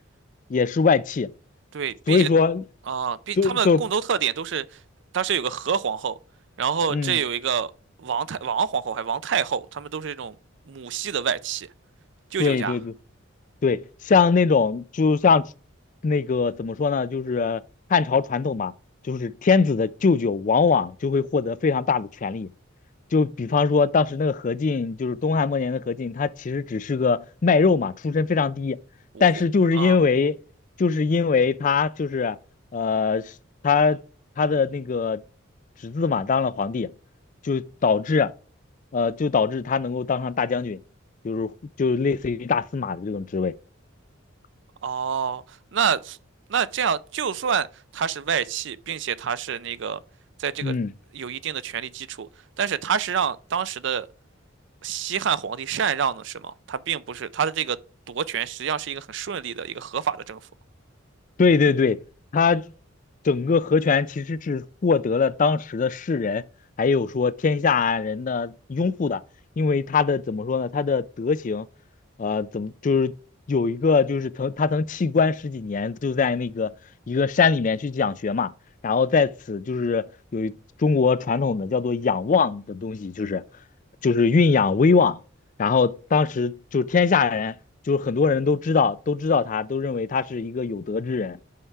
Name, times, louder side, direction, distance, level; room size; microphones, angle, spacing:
voice 1, 0.5-1.3 2.1-2.6 3.4-3.8 6.9-7.2 12.4-12.9 13.6-15.5 16.0-17.6 17.9-18.7 19.0-22.5 23.1-28.8 29.2-30.4 30.8-32.4 32.7-33.3 33.6-34.0 34.4-35.2 35.8-36.9 37.4-38.3 38.9-40.8 41.2-43.5 50.6-50.9 61.4-62.0 62.3-62.6 63.2-66.4 66.8-69.2 69.6-71.7 72.2-73.2 73.5-76.7 77.1-78.5 78.8-83.4 84.0-85.2 85.6-87.6 87.9-91.4, left 5 dB, 40° left, 0.4 m, -22 dB
voice 2, 1.7-2.3 2.9-4.8 5.1-6.2 6.6-7.7 8.0-10.3 10.7-11.7 12.3-12.8 29.1-29.2 29.7-30.0 44.8-46.2 46.5-47.7 47.9-50.0 50.4-50.8 51.1-52.3 52.6-54.1 54.8-57.8 58.1-60.4, right 7 dB, 60° right, 0.4 m, -27 dB
5.6 x 5.5 x 4.6 m
head